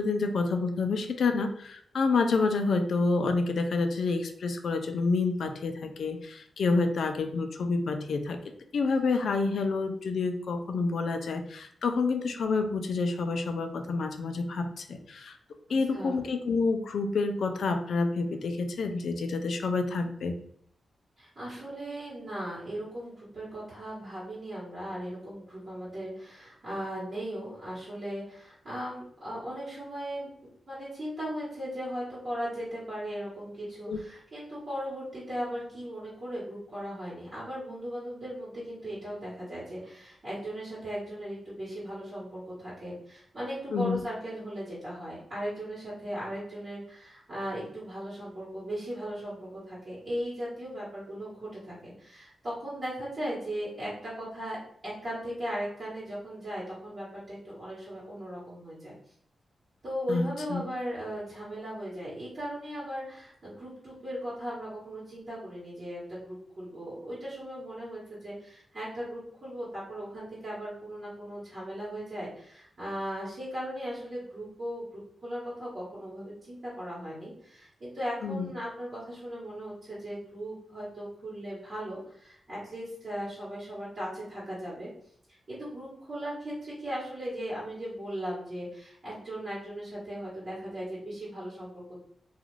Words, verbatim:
দিন যে কথা বলতে হবে সেটা না। আ মাঝে, মাঝে হয়তো অনেকে দেখা যাচ্ছে যে এক্সপ্রেস করার জন্য মিম পাঠিয়ে থাকে। কেউ হয়তো আগের কোনো ছবি পাঠিয়ে থাকে। তো এভাবে হাই হ্যালো যদি কখনো বলা যায়, তখন কিন্তু সবাই বুঝে যায় সবাই সবার কথা মাঝে, মাঝে ভাবছে। তো এরকম হুম। কি কোনো গ্রুপের কথা আপনারা ভেবে দেখেছেন যে যেটাতে সবাই থাকবে? আসলে না, এরকম গ্রুপের কথা ভাবিনি আমরা। আর এরকম গ্রুপ আমাদের আ নেইও। আসলে আম আ অনেক সময় মানে চিন্তা হয়েছে যে হয়তো করা যেতে পারে এরকম কিছু। হুম, কিন্তু পরবর্তীতে আবার কি মনে করে গ্রুপ করা হয়নি। আবার বন্ধু-বান্ধবদের মধ্যে কিন্তু এটাও দেখা যায় যে একজনের সাথে একজনের একটু বেশি ভালো সম্পর্ক থাকে। মানে একটু হুম, বড় সার্কেল হলে যেটা হয়। আরেকজনের সাথে আরেকজনের আ একটু ভালো সম্পর্ক, বেশি ভালো সম্পর্ক থাকে। এই জাতীয় ব্যাপারগুলো ঘটে থাকে। তখন দেখা যায় যে একটা কথা এক কান থেকে আরেক কানে যখন যায় তখন ব্যাপারটা একটু অনেক সময় অন্যরকম হয়ে যায়। তো ওইভাবেও আচ্ছা। আবার আ ঝামেলা হয়ে যায়। এই কারণেই আবার গ্রুপ-টুপের কথা আমরা কখনো চিন্তা করিনি যে একটা গ্রুপ খুলবো। ওইটার সময় মনে হয়েছে যে হ্যাঁ, একটা গ্রুপ খুলবো, তারপরে ওখান থেকে আবার কোনো না কোনো ঝামেলা হয়ে যায়। আ সেই কারণেই আসলে গ্রুপও গ্রুপ খোলার কথাও কখনো ওভাবে চিন্তা করা হয়নি। কিন্তু হুম, এখন আপনার কথা শুনে মনে হচ্ছে যে গ্রুপ হয়তো খুললে ভালো। এট লিস্ট আ সবাই সবার টাচে থাকা যাবে। কিন্তু গ্রুপ খোলার ক্ষেত্রে কি আসলে যে আমি যে বললাম যে একজন একজনের সাথে হয়তো দেখা যায় যে বেশি ভালো সম্পর্ক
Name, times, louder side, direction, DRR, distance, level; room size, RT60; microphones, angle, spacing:
voice 1, 0.0-8.4 8.7-15.4 15.7-20.3 33.9-34.0 43.7-44.0 60.1-60.6 78.2-78.5, left 3 dB, 75° left, 7 dB, 0.3 m, -28 dB
voice 2, 21.2-51.5 51.8-54.6 54.8-58.9 59.8-84.9 85.3-92.0, equal, 50° right, -10 dB, 1.1 m, -37 dB
2.4 x 2.3 x 3.1 m, 0.64 s
cardioid pair, 75°, 0 cm